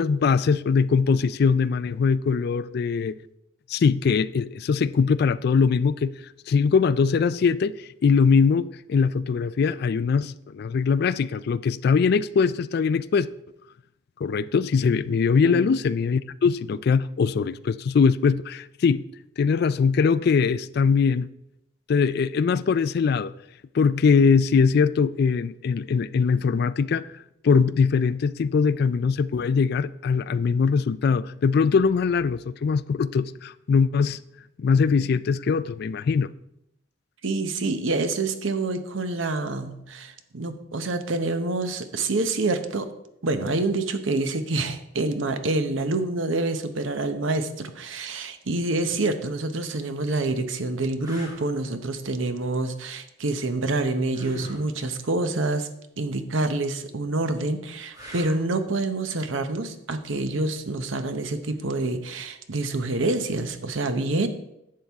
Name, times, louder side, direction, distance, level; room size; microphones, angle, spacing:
voice 1, 0.0-3.2 3.7-6.1 6.5-7.7 8.0-13.3 14.2-19.0 19.4-21.3 21.9-23.3 23.7-27.0 27.4-34.2 34.6-36.3, left 5 dB, 50° left, 0.3 m, -21 dB
voice 2, 15.4-15.7 37.2-42.9 43.2-55.7 56.0-64.3, right 2 dB, 75° right, 0.8 m, -27 dB
sound 1, 51.0-51.5 54.1-54.7 57.9-58.5 61.5-61.7, equal, 20° right, 2.0 m, -41 dB
11.0 x 7.8 x 3.5 m
head